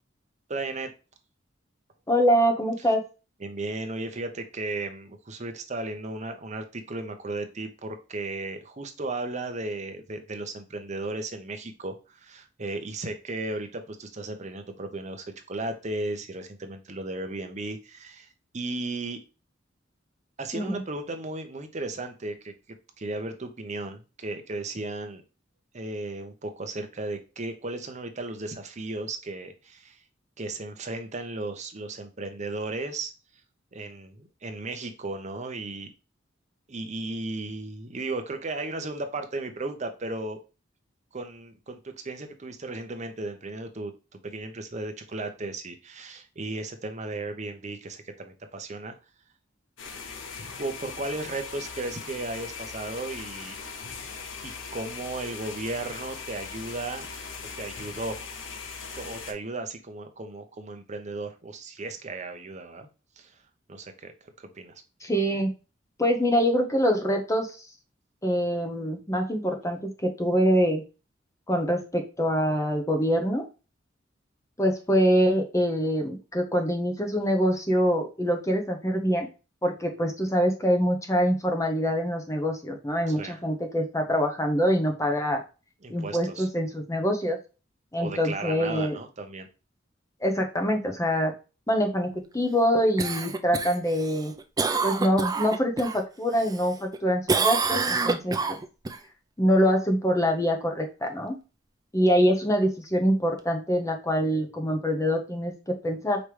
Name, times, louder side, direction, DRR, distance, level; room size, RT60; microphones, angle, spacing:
voice 1, 0.5-0.9 3.4-18.3 18.5-19.2 20.4-25.2 25.7-30.0 30.4-33.1 33.7-35.9 36.7-40.4 41.1-43.9 44.2-48.9 49.9-50.0 50.6-53.6 54.4-57.1 57.6-58.2 58.9-62.9 63.2-63.3 63.7-64.8 83.1-83.4 85.8-86.5 88.0-89.5, right 2 dB, 40° right, 6 dB, 0.8 m, -35 dB
voice 2, 2.1-3.0 20.5-20.8 65.0-65.5 66.0-67.5 68.2-70.8 71.5-73.4 74.6-79.3 79.6-85.4 85.9-87.4 87.9-89.0 90.2-91.3 91.7-94.3 94.8-98.6 99.4-101.3 101.9-106.2, equal, 15° left, 3 dB, 0.9 m, -25 dB
sound 1, 49.8-59.3, left 5 dB, 80° left, 0.9 m, -39 dB
Cough, 93.0-96.0 96.4-97.0 97.3-99.0 103.4-103.5, right 4 dB, 20° right, 0.4 m, -27 dB
5.1 x 3.2 x 3.1 m, 0.31 s
head